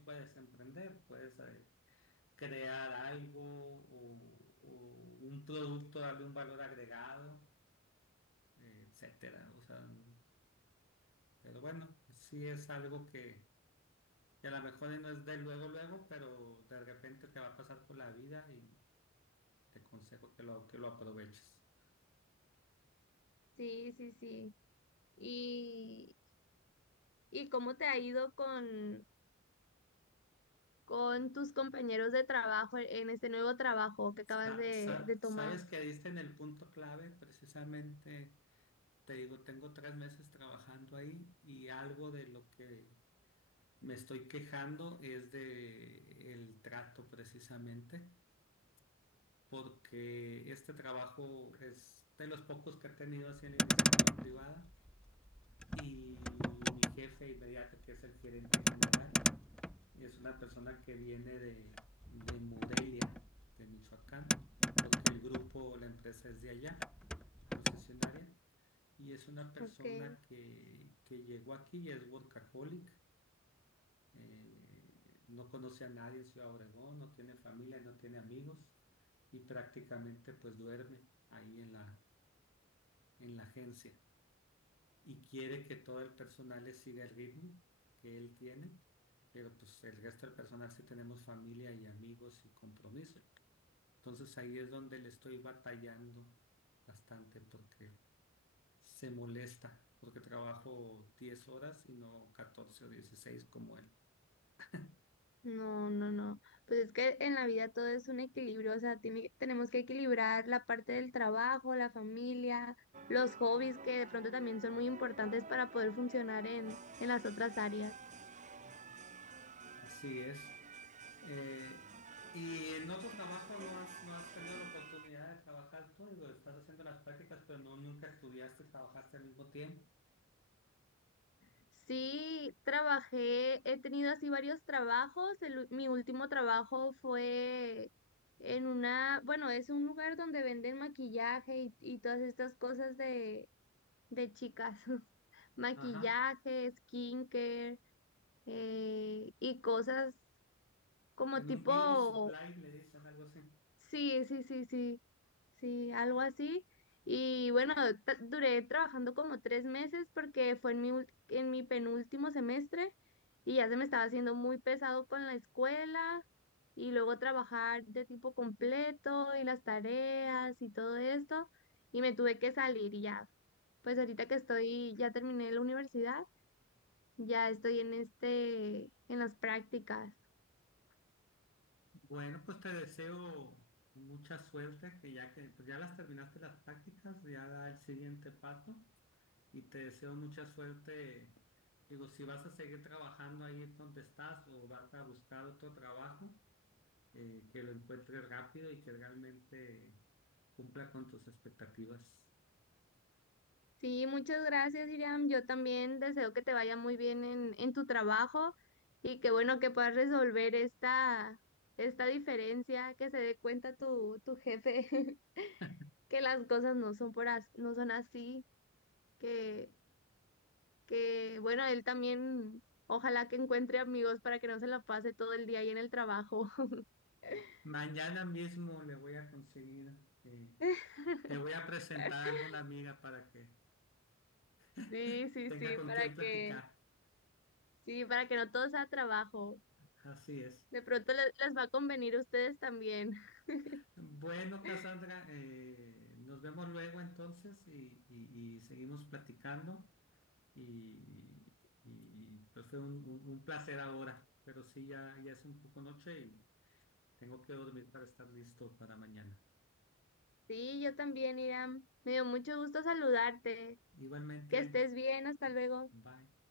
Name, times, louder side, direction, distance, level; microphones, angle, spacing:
voice 1, 0.0-2.1 2.4-7.5 8.6-10.2 11.4-13.5 14.4-18.8 19.7-21.6 34.4-38.4 39.1-43.0 43.8-48.2 49.5-54.7 55.7-59.2 59.9-63.2 63.6-64.4 64.8-66.9 67.6-68.4 69.0-73.0 74.1-78.7 79.3-82.0 83.2-84.0 85.0-87.6 88.0-88.8 89.3-93.3 94.0-96.4 96.9-98.0 98.8-103.9 104.6-105.0 119.7-120.5 121.2-121.9 122.3-129.9 145.8-146.1 151.3-153.6 182.1-183.7 183.9-188.9 189.5-191.4 191.9-196.4 197.1-200.0 200.6-202.2 215.6-215.9 227.6-230.6 231.3-233.6 234.8-235.2 235.5-236.7 239.8-240.6 243.6-249.9 250.5-251.5 251.8-256.4 257.2-259.4 263.9-264.8 265.9-266.3, left 2 dB, 80° left, 4.4 m, -49 dB
voice 2, 23.6-24.5 25.2-26.1 27.3-29.0 30.9-35.6 69.6-70.1 105.4-112.7 113.1-117.9 131.9-137.9 138.4-143.5 144.1-145.0 145.3-147.8 148.5-150.1 151.2-152.3 153.8-155.0 155.6-156.6 157.1-162.9 163.5-166.2 166.8-171.5 171.9-173.3 173.8-176.3 177.2-180.1 203.8-208.5 209.0-211.4 211.8-215.6 216.1-218.4 219.2-219.7 220.9-222.6 222.9-226.8 227.2-227.6 230.6-231.4 232.0-232.5 234.9-236.6 237.9-239.6 240.7-243.8 244.6-244.9 260.5-263.7 264.5-265.9, left 4 dB, 65° left, 1.3 m, -36 dB
Motor vehicle (road), 53.4-66.0 66.3-68.2, left 1 dB, 5° left, 0.9 m, -38 dB
sound 1, 112.9-125.1, right 5 dB, 40° right, 5.2 m, -52 dB
head